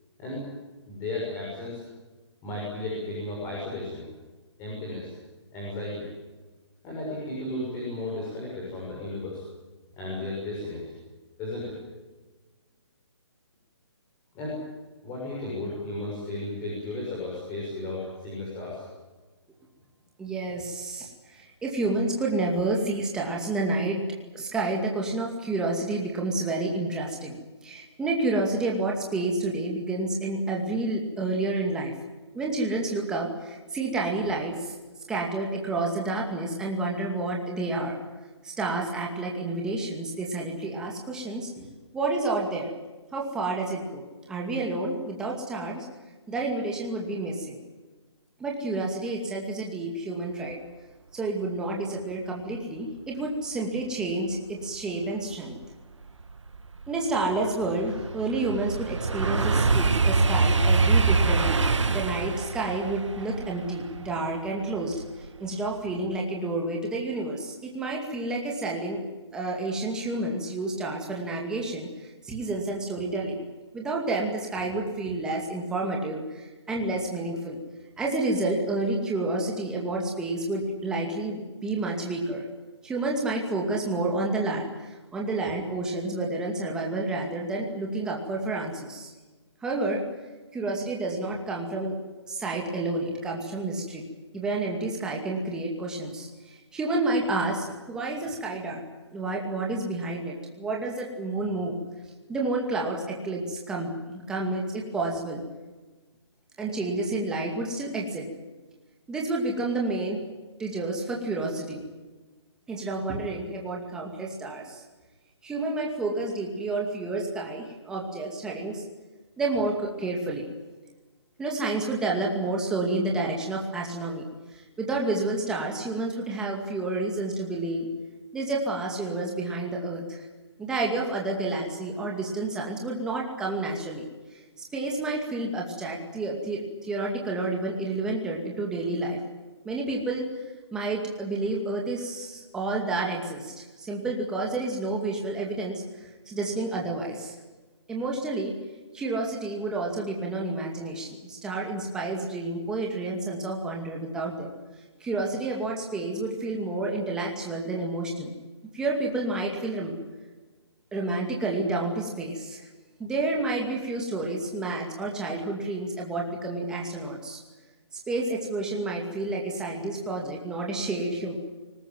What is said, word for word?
and their absence might create a feeling of isolation, emptiness, anxiety, and I think people will feel more disconnected from the universe and their place in it, isn't it? And what do you think? Would humans still feel curious about space without seeing the stars? Yes. If humans could never see stars in the night sky, the question of curiosity becomes very interesting. You know, curiosity about space today begins in every earlier in life. When children look up, see tiny lights scattered across the darkness, and wonder what they are. Stars act like invitations. They silently ask questions. What is out there? How far does it go? Are we alone? Without stars, that invitation would be missing. But curiosity itself is a deep human trait, so it would not disappear completely. It would simply change its shape and strength. In a starless world, early humans would experience the sk- the sky every differently. The night sky would look empty, dark, and closed, instead of feeling like a doorway to the universe. It might feel like a selling. Uh, ancient humans used stars for navigation, seasons, and storytelling. Without them, the sky would feel less informative and less meaningful. As a result, early curiosity about space would likely be much weaker. Humans might focus more on the land, on the land, oceans, weather, and survival rather than looking upward for answers. However, curiosity does not come from sight alone, it comes from mystery. Even an empty sky can create questions. Human might ask, why is the sky dark? Why, what is behind it? What does the moon move? The moon clouds, eclipse, come, comets if possible, and changes in light would still exist. This would become the main teachers for curiosity instead of wondering about countless stars. Human might focus deeply on fewer sky objects, studying them more c- carefully. You know, science would develop more slowly in the direction of astronomy. Without visual stars, humans would have fewer reasons to believe there is a vast universe behind the Earth. The idea of other galaxies or distant suns would not come naturally. Space might feel abstract, the- the- theoretical, or even irrelevant to daily life. Many people might believe Earth is all that exists, simple because there is no visual evidence suggesting otherwise. Emotionally, curiosity would also depend on imagination. Star inspires dream, poetry, and sense of wonder. Without them, curiosity about space would feel more intellectual than emotional. Fewer people might feel rom- romantically down to space. There might be few stories, maths, or childhood dreams about becoming astronauts. Space exploration might feel like a scientist project, not a shared human.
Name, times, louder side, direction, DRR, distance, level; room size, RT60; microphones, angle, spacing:
voice 1, 0.9-1.8 2.4-4.1 4.6-5.1 5.5-6.1 6.8-9.4 9.9-10.8 11.4-11.8 14.3-14.6 15.0-18.8, left 2 dB, 15° left, -4 dB, 6.8 m, -34 dB
voice 2, 20.2-24.0 24.3-27.4 27.6-31.9 32.3-34.7 35.1-37.9 38.4-41.7 41.9-42.7 43.1-45.9 46.3-47.6 48.4-50.6 51.1-55.6 56.9-64.9 65.4-69.0 69.3-73.4 73.7-77.6 78.0-82.5 82.8-89.1 89.6-90.0 90.5-92.0 92.3-94.0 94.3-98.8 99.1-101.8 102.3-105.4 106.6-108.3 109.1-110.2 110.6-111.8 112.7-114.8 115.4-118.8 119.4-120.5 121.4-124.2 124.5-127.9 128.3-130.3 130.6-139.2 139.6-140.3 140.7-147.3 147.9-148.5 148.9-154.5 155.0-158.3 158.7-160.0 160.9-162.7 163.0-167.4 168.1-171.3, right 2 dB, 5° right, -1 dB, 2.3 m, -30 dB
sound 1, 55.6-55.7 56.2-65.3 65.7-66.1, right 3 dB, 85° right, 2.1 m, -25 dB
23.5 x 20.0 x 9.3 m, 1.2 s
hypercardioid pair, 170°, 15 cm